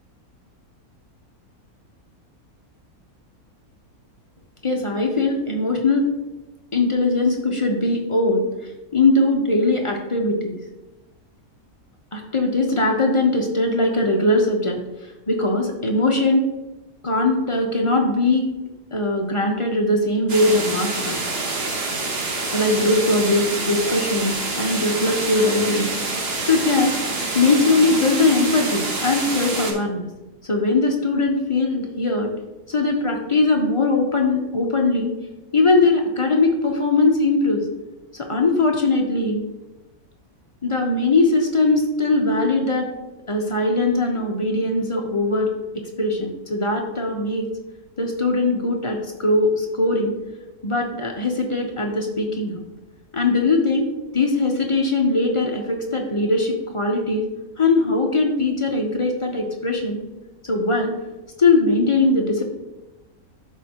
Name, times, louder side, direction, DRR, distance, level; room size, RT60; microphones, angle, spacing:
voice 1, 4.6-6.0 6.7-10.5 12.1-14.8 15.3-16.4 17.0-18.5 18.9-21.2 22.5-25.9 26.4-26.9 27.3-30.1 30.4-32.3 32.7-35.1 35.5-37.7 38.1-39.4 40.6-42.9 43.3-45.5 46.0-47.5 48.0-50.1 50.6-52.6 53.1-57.2 57.6-60.0 60.4-60.9 61.4-62.4, left 2 dB, 35° left, 1 dB, 0.5 m, -20 dB
sound 1, 20.3-29.7, right 3 dB, 45° right, 1.2 m, -27 dB
11.5 x 4.0 x 2.9 m, 1.0 s
omnidirectional pair, 1.6 m